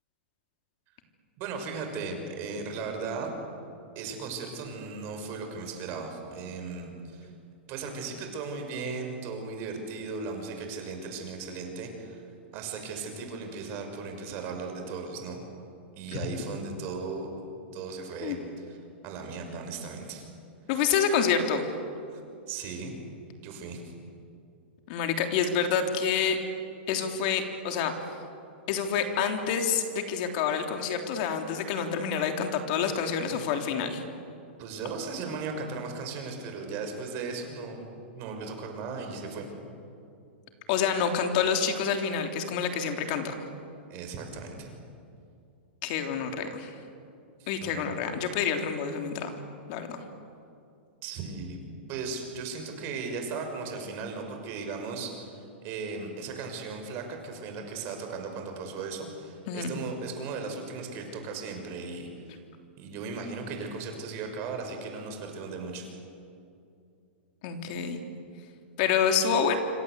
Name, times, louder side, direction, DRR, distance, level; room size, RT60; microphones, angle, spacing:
voice 1, 1.4-3.3 3.9-7.3 7.7-12.2 12.5-15.4 16.0-17.3 17.7-18.4 18.7-18.8 19.0-20.3 22.1-22.2 22.5-23.0 23.4-23.9 33.3-33.4 34.6-37.9 38.1-39.5 43.9-44.7 47.4-47.9 51.0-51.6 51.9-62.4 62.8-65.9, right 4 dB, 40° right, 4 dB, 6.3 m, -37 dB
voice 2, 20.7-21.7 24.9-26.4 26.9-27.9 28.7-34.0 40.7-43.3 45.8-46.7 47.5-49.3 49.7-50.0 59.5-59.8 67.4-68.0 68.8-69.6, left 7 dB, 45° left, 5 dB, 3.3 m, -27 dB
26.5 x 26.0 x 8.3 m, 2.5 s
hypercardioid pair, 145°, 6 cm